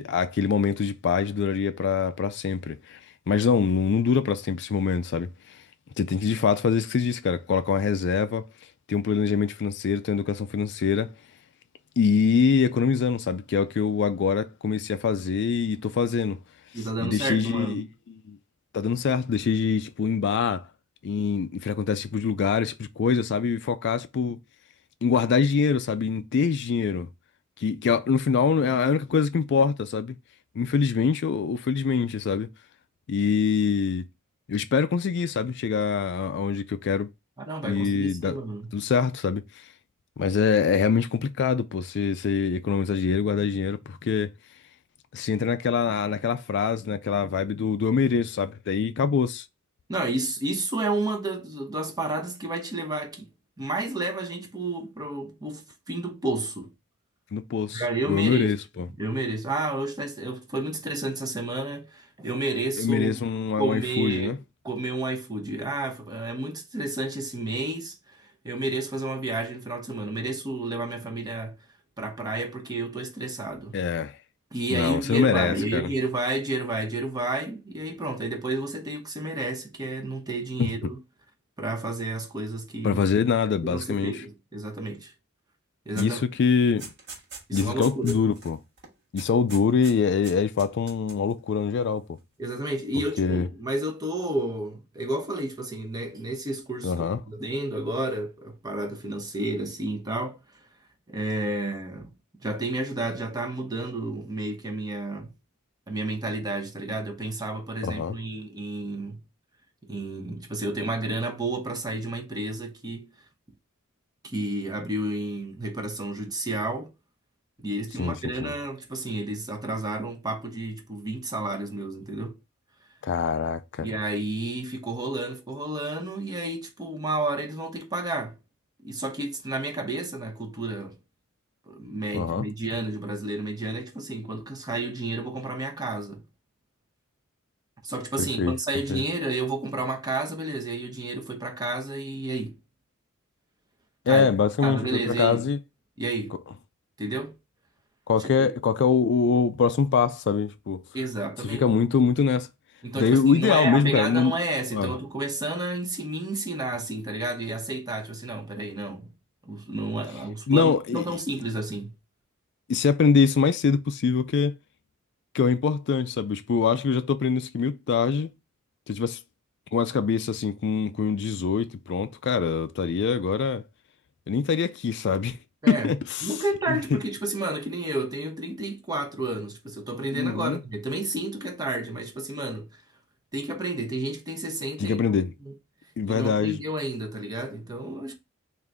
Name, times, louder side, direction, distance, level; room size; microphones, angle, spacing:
voice 1, 0.0-3.0 3.3-5.3 6.0-8.5 8.9-11.1 12.0-16.4 17.0-18.4 18.7-20.6 21.0-24.4 25.0-27.1 27.6-30.2 30.6-32.5 33.1-34.1 34.5-37.1 37.6-38.4 38.7-39.4 40.2-44.3 45.1-49.4 57.3-57.8 58.1-58.9 62.8-64.4 73.7-74.1 74.7-75.9 80.6-80.7 82.8-84.1 86.0-86.9 87.5-88.6 89.1-92.1 93.2-93.5 96.8-97.2 107.8-108.1 118.0-118.1 118.4-118.5 123.0-123.9 132.1-132.5 138.2-138.5 138.9-139.0 144.1-145.6 148.1-150.8 151.4-152.5 153.0-154.3 154.7-154.9 160.5-161.0 162.7-164.5 165.3-168.3 168.9-169.2 169.7-173.6 174.3-175.4 175.7-176.3 176.7-177.0 180.1-180.6 184.8-185.3 186.0-186.6, left 6 dB, 55° left, 0.3 m, -24 dB
voice 2, 16.7-17.8 37.5-38.7 49.9-53.3 53.6-55.6 55.9-56.7 57.7-58.6 59.0-63.2 63.6-64.4 64.6-71.6 72.0-73.8 74.5-81.0 81.6-83.0 83.6-85.1 85.9-86.2 87.5-88.2 92.4-100.4 101.1-102.1 102.4-105.3 105.9-109.2 109.9-113.1 114.2-116.9 117.6-122.4 123.8-128.4 128.8-131.0 131.7-136.2 137.8-142.6 144.1-144.3 144.6-145.4 146.0-146.4 147.0-147.3 148.4-148.5 150.9-151.6 152.8-159.1 159.4-162.0 175.6-175.9 176.2-182.8 183.3-185.5 186.0-188.1, right 2 dB, 20° right, 0.7 m, -31 dB
sound 1, 86.0-86.2 86.5-88.5 88.8-88.9 89.2-89.9 90.2-91.3, right 4 dB, 55° right, 1.3 m, -42 dB
3.6 x 2.6 x 3.3 m
head